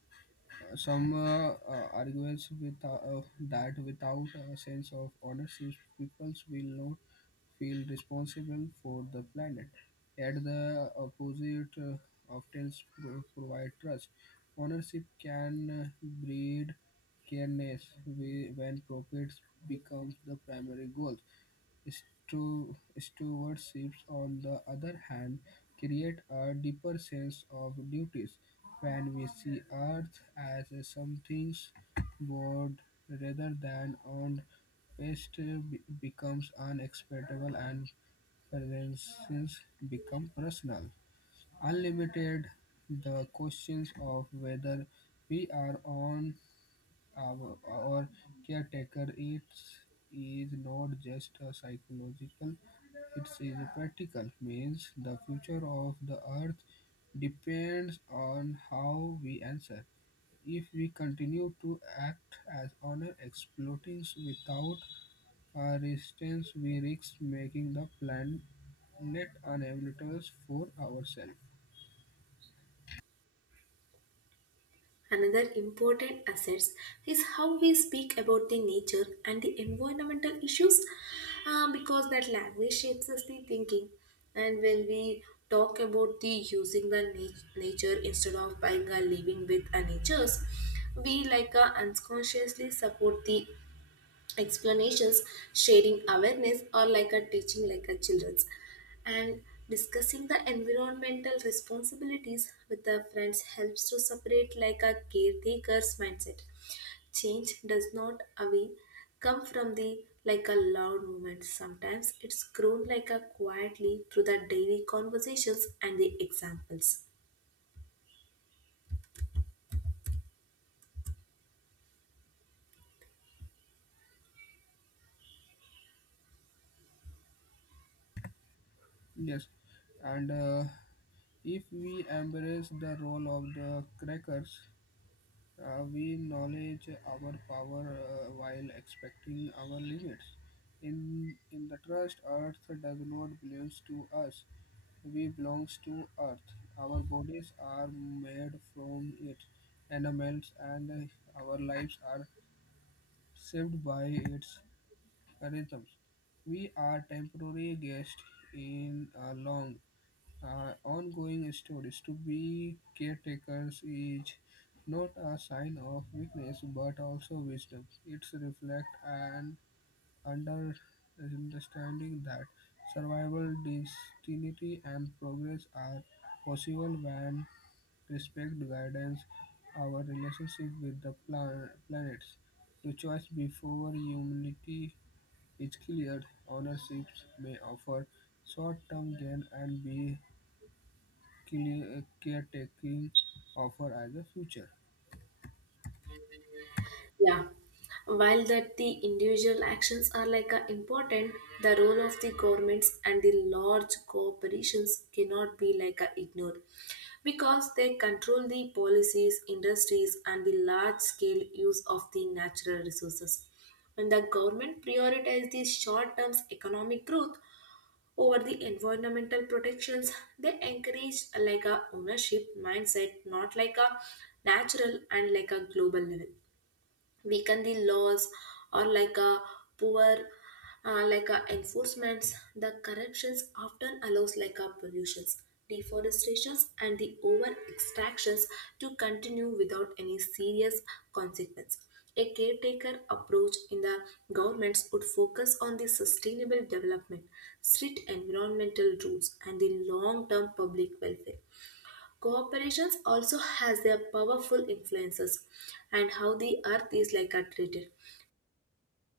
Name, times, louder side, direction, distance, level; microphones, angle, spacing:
voice 1, 0.5-7.0 7.6-9.8 10.2-16.7 17.3-21.2 21.9-22.0 22.3-28.3 28.6-31.7 32.0-32.8 33.1-34.4 35.0-37.9 38.5-40.9 41.5-42.5 42.9-44.9 45.3-46.4 47.1-49.8 50.1-56.6 57.1-59.8 60.4-65.1 65.5-71.4 71.7-71.9 72.9-73.0 128.2-128.3 129.2-130.8 131.4-134.7 135.6-140.3 140.8-144.4 145.0-146.4 146.8-149.4 149.9-152.3 153.4-154.6 155.4-155.9 156.5-159.8 160.4-164.4 164.9-169.6 170.2-170.9 171.2-172.5 172.8-177.7 178.1-182.3 182.8-184.9 185.6-188.1 188.5-190.2 191.3-193.1 193.6-194.7 195.4-195.5 195.8-195.9 196.8-196.9, left 1 dB, 55° left, 7.2 m, -39 dB
voice 2, 75.1-84.0 84.3-93.6 94.3-99.4 99.7-106.4 106.6-116.9 119.3-119.5 119.7-120.2 193.1-193.3 196.1-196.8 197.2-197.6 197.9-213.4 214.0-217.8 218.2-226.3 227.2-235.3 235.7-241.7 242.2-258.3, right 3 dB, 80° right, 4.3 m, -31 dB
head